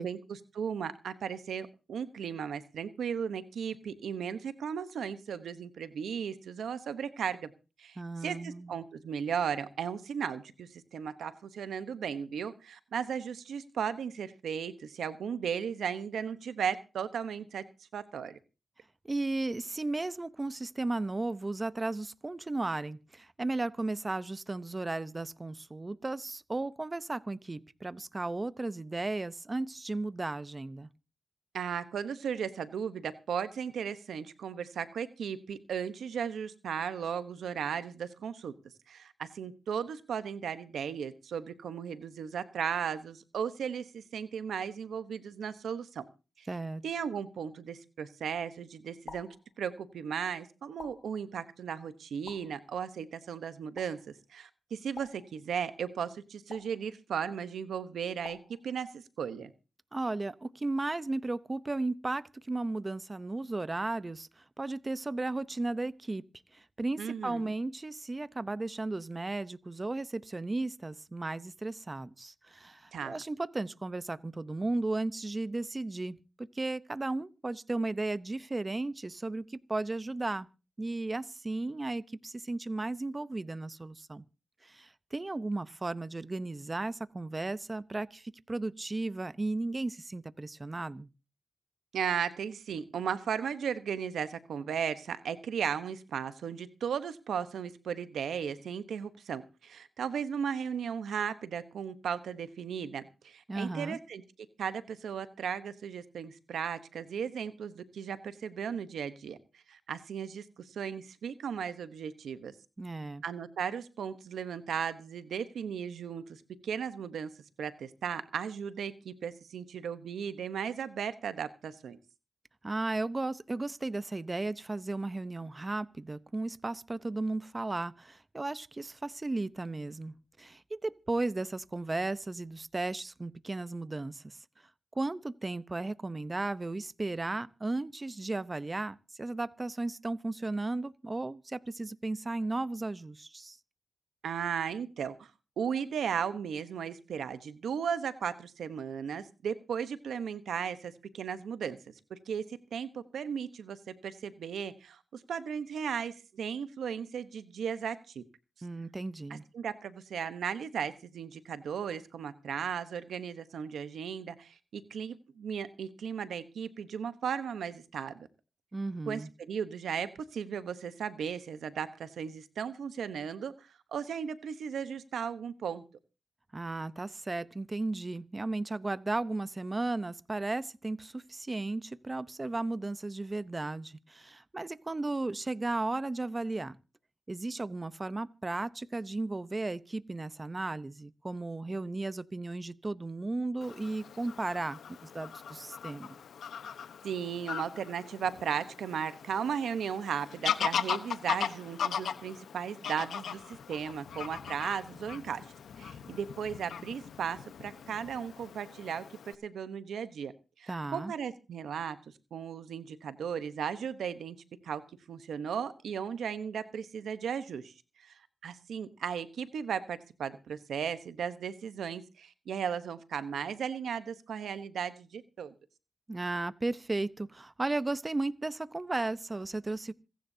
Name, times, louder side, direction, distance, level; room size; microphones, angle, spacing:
voice 1, 0.0-7.5 7.8-17.6 17.9-18.4 31.5-38.5 38.9-46.1 46.4-46.5 46.8-49.3 49.6-58.4 58.6-59.5 67.0-67.5 72.9-73.2 91.9-104.2 104.6-112.5 113.2-117.3 117.6-122.0 144.2-145.3 145.6-158.2 159.3-168.3 169.1-175.8 197.0-205.4 205.8-210.3 210.6-212.0 212.3-214.4 214.6-214.8 215.1-217.7 218.0-225.5, right 7 dB, 85° right, 1.0 m, -36 dB
voice 2, 8.0-8.7 19.1-30.9 46.5-46.8 59.9-66.2 66.5-80.5 80.8-84.2 84.6-91.1 103.5-104.0 112.8-113.2 122.6-134.4 134.9-143.6 158.6-159.4 168.7-169.3 176.5-186.8 187.3-196.2 210.7-211.1 226.1-229.9, right 2 dB, 30° right, 0.8 m, -35 dB
sound 1, 49.1-49.5 50.8-51.2 52.3-52.6 53.8-54.1 55.0-55.4 56.5-56.9 58.2-58.6, left 5 dB, 60° left, 1.1 m, -48 dB
Fowl / Bird vocalization bird call bird song, 193.6-209.3, left 7 dB, 85° left, 1.0 m, -39 dB
26.5 x 10.5 x 2.8 m
cardioid pair, 55°, 0 cm